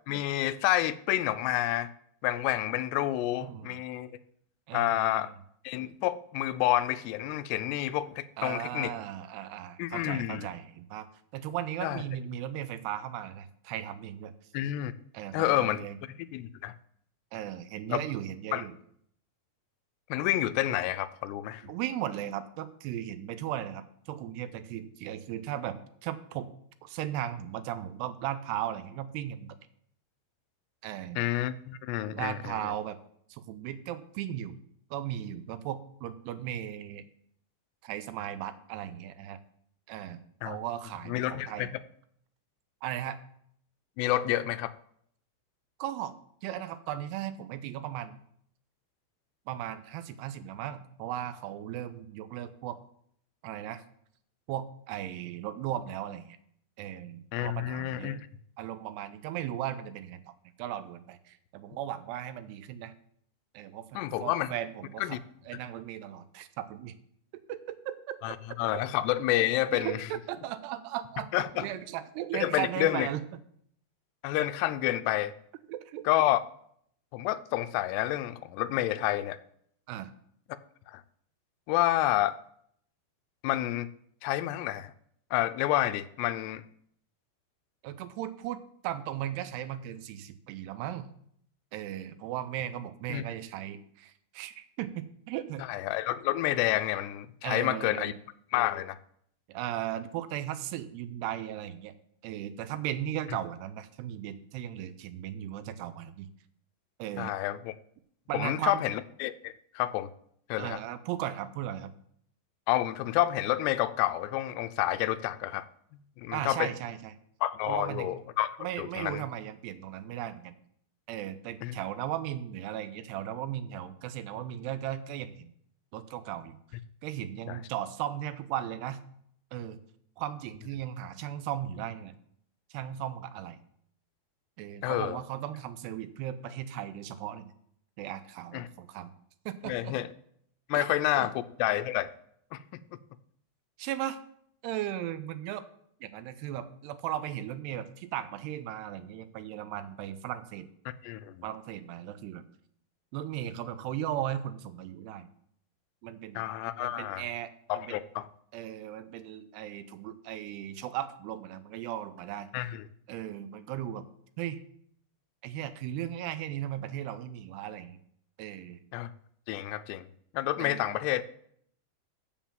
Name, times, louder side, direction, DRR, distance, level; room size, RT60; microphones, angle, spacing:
voice 1, 0.1-1.9 2.2-4.1 4.7-5.3 5.7-8.9 9.8-10.5 11.8-12.0 14.5-14.9 15.3-15.8 16.1-16.7 17.9-18.0 18.5-18.6 20.1-21.6 31.2-32.7 40.4-40.6 41.1-41.7 44.0-44.7 57.3-58.2 64.0-64.5 65.0-65.2 68.2-70.1 71.3-71.7 72.3-73.1 74.2-75.3 76.1-76.4 77.1-79.4 80.9-81.0 81.7-82.4 83.4-83.9 84.2-84.9 85.3-86.6 93.1-93.2 95.6-98.1 98.5-99.0 107.2-107.7 108.3-110.1 110.5-110.8 112.7-115.7 116.2-116.7 117.4-118.5 118.8-119.2 121.6-121.8 127.5-127.6 134.8-135.2 138.5-138.7 139.7-140.1 140.7-142.1 142.5-142.6 151.0-151.4 156.4-157.2 157.7-158.3 162.5-162.8 168.9-169.1 169.5-170.1 170.3-171.2, left 14 dB, 90° left, 13 dB, 2.7 m, -29 dB
voice 2, 3.4-3.8 4.7-5.3 8.4-11.1 11.3-14.3 15.1-16.0 17.3-18.7 21.6-26.5 26.8-29.6 30.8-31.3 32.1-33.0 33.3-34.6 34.9-37.0 37.8-39.4 39.9-41.7 42.8-43.2 45.8-46.2 46.4-48.2 49.5-52.8 53.4-53.8 54.5-56.4 56.8-58.2 58.6-60.3 60.6-62.9 63.5-65.2 65.5-66.9 67.5-68.4 68.7-68.8 69.7-73.2 75.7-76.0 79.9-80.1 87.8-91.1 91.7-95.7 97.4-98.2 99.5-101.9 102.2-106.3 107.0-107.3 108.3-108.8 110.6-111.9 116.3-117.1 117.7-118.1 118.6-120.5 121.1-125.5 125.9-126.6 127.0-129.0 129.5-129.8 130.2-132.1 132.7-133.6 134.6-137.5 138.0-139.1 139.5-140.0 140.7-140.9 141.1-141.3 143.8-144.2 144.6-145.7 146.0-150.7 151.4-152.4 153.1-155.3 156.0-156.5 156.8-158.0 158.5-162.7 163.1-164.0 164.4-164.6 165.4-168.0 168.4-168.8 170.6-170.9, right 12 dB, 90° right, 12 dB, 2.7 m, -37 dB
7.3 x 6.9 x 7.2 m, 0.67 s
omnidirectional pair, 4.7 m